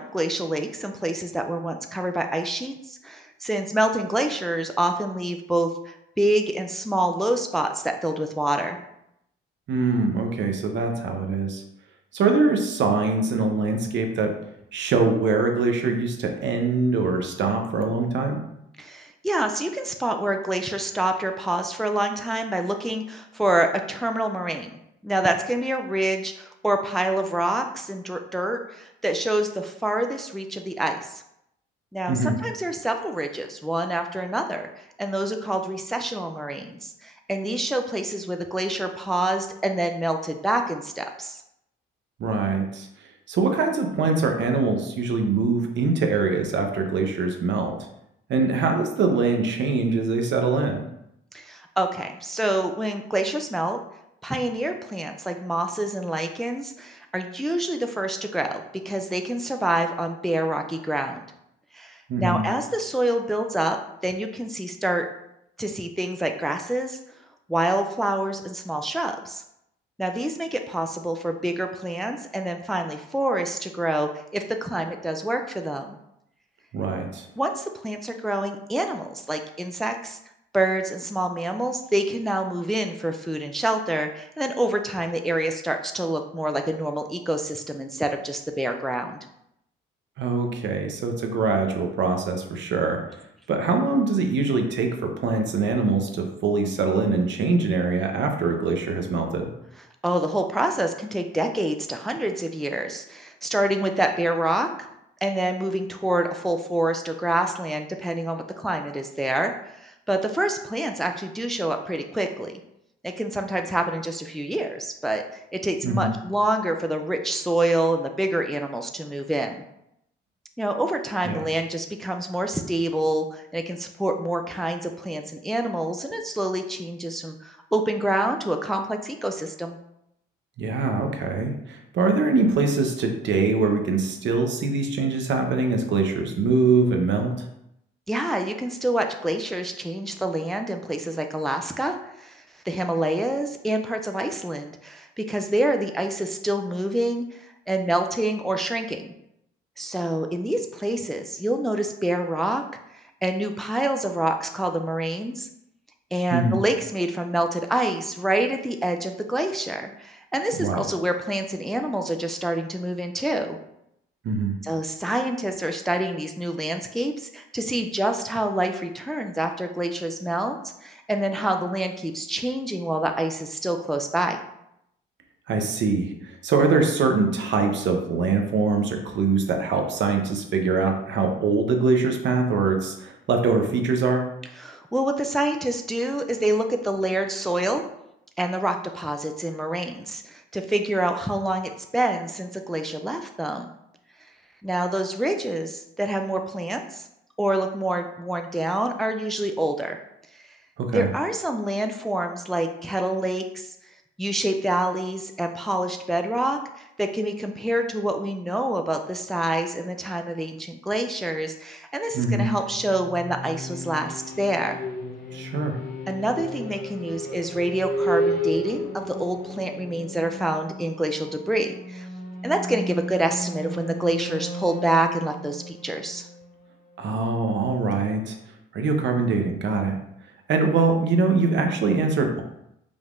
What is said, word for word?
glacial lakes and places that were once covered by ice sheets, since melting glaciers often leave both big and small low spots that filled with water. Hmm, okay, so that's how it is. So are there signs in a landscape that show where a glacier used to end or stop for a long time? Yeah, so you can spot where a glacier stopped or paused for a long time by looking for a terminal moraine. Now, that's going to be a ridge or a pile of rocks and dir- dirt that shows the farthest reach of the ice. Now, Hmm. sometimes there are several ridges, one after another, and those are called recessional moraines. And these show places where the glacier paused and then melted back in steps. Right. So what kinds of plants or animals usually move into areas after glaciers melt? And how does the land change as they settle in? Okay, so when glaciers melt, pioneer plants like mosses and lichens are usually the first to grow because they can survive on bare rocky ground. Now, as Hmm. the soil builds up, then you can see start to see things like grasses, wildflowers, and small shrubs. Now, these make it possible for bigger plants and then finally forests to grow if the climate does work for them. Right. Once the plants are growing, animals like insects, birds, and small mammals, they can now move in for food and shelter. And then over time, the area starts to look more like a normal ecosystem instead of just the bare ground. Okay, so it's a gradual process for sure. But how long does it usually take for plants and animals to fully settle in and change an area after a glacier has melted? Oh, the whole process can take decades to hundreds of years, starting with that bare rock and then moving toward a full forest or grassland, depending on what the climate is there. But the first plants actually do show up pretty quickly. It can sometimes happen in just a few years, but it takes much Hmm. longer for the rich soil and the bigger animals to move in. You know, over time, the Yeah. land just becomes more stable and it can support more kinds of plants and animals, and it slowly changes from open ground to a complex ecosystem. Yeah, okay. But are there any places today where we can still see these changes happening as glaciers move and melt? Yeah, you can still watch glaciers change the land in places like Alaska, the Himalayas, and parts of Iceland, because there the ice is still moving and melting or shrinking. So, in these places, you'll notice bare rock and new piles of rocks called the moraines, and the Hmm. lakes made from melted ice right at the edge of the glacier. And this is Right. also where plants and animals are just starting to move in too. Hmm. So, scientists are studying these new landscapes to see just how life returns after glaciers melt and then how the land keeps changing while the ice is still close by. I see. So are there certain types of landforms or clues that help scientists figure out how old a glacier's path or its leftover features are? Well, what the scientists do is they look at the layered soil and the rock deposits in moraines to figure out how long it's been since a glacier left them. Now, those ridges that have more plants or look more worn down are usually older. There Okay. are some landforms like kettle lakes, U shaped valleys, and polished bedrock that can be compared to what we know about the size and the time of ancient glaciers. And this is going to help Hmm. show when the ice was last there. Sure. Another thing they can use is radiocarbon dating of the old plant remains that are found in glacial debris. And that's going to give a good estimate of when the glaciers pulled back and left those features. Oh, all right. Radiocarbon dating. Got it. And well, you know, you've actually answered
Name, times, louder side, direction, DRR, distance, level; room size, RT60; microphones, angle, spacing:
voice 1, 0.0-8.8 18.8-24.7 25.0-31.2 31.9-41.4 51.3-53.8 54.2-61.2 61.7-63.8 64.0-65.1 65.6-67.0 67.5-69.4 70.0-76.0 77.4-80.2 80.5-89.2 100.0-104.9 105.2-112.6 113.0-119.6 120.6-129.8 138.1-149.1 149.8-152.6 152.9-155.5 156.1-163.6 164.6-170.6 170.8-174.4 184.6-187.8 188.4-193.7 194.6-197.1 197.4-200.0 200.3-200.5 200.9-203.7 204.2-214.8 216.1-222.1 222.4-226.3, right 1 dB, ahead, 4 dB, 0.4 m, -27 dB
voice 2, 9.7-11.6 12.1-14.3 14.7-18.4 32.1-32.3 42.2-42.9 43.3-47.9 48.3-50.8 62.1-62.5 76.7-77.3 90.2-93.0 93.5-99.5 115.8-116.1 121.2-121.4 130.6-137.5 156.3-156.6 160.6-160.8 164.2-164.5 175.5-184.3 200.8-201.1 212.1-212.5 215.3-215.8 227.0-228.4 228.7-230.0 230.5-232.4, right 4 dB, 65° right, 4 dB, 0.8 m, -23 dB
sound 1, 212.5-227.1, equal, 50° left, 1.0 m, -33 dB
5.1 x 3.4 x 2.5 m, 0.78 s
cardioid pair, 90°, 20 cm